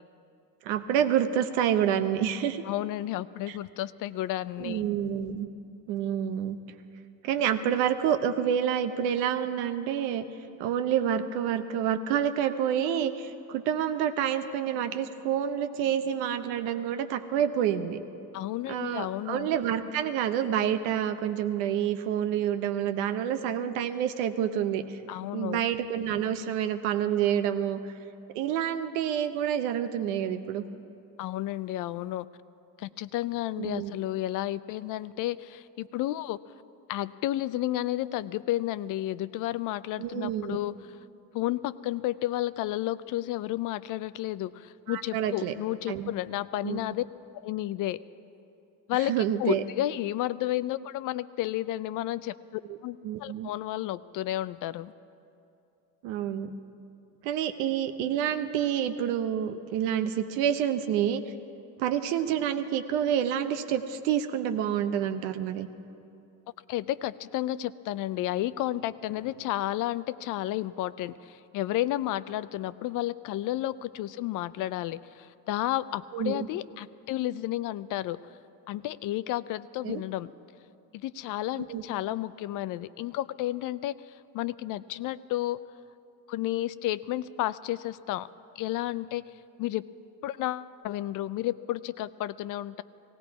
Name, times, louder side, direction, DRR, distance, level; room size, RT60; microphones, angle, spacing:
voice 1, 0.6-2.6 3.5-3.6 4.6-5.5 5.9-6.6 7.2-10.2 10.6-18.0 18.7-25.0 25.3-27.9 28.3-30.7 33.6-33.9 40.0-40.6 44.9-45.5 45.9-46.1 46.6-46.8 49.1-49.6 53.0-53.5 56.0-56.5 57.2-61.2 61.8-65.7 76.1-76.5 79.8-80.0 81.6-81.8, right 9 dB, 80° right, 9 dB, 0.9 m, -28 dB
voice 2, 2.7-4.8 18.3-19.5 25.1-25.6 31.2-32.3 32.8-36.4 36.9-40.7 41.3-47.0 47.3-48.0 48.9-49.1 49.4-52.3 52.8-54.9 66.7-78.2 78.7-80.3 80.9-83.9 84.3-85.6 86.3-88.3 88.6-89.2 89.6-89.9 90.2-92.8, left 14 dB, 55° left, 16 dB, 0.5 m, -32 dB
17.5 x 16.5 x 4.8 m, 2.6 s
supercardioid pair, 90°, 37 cm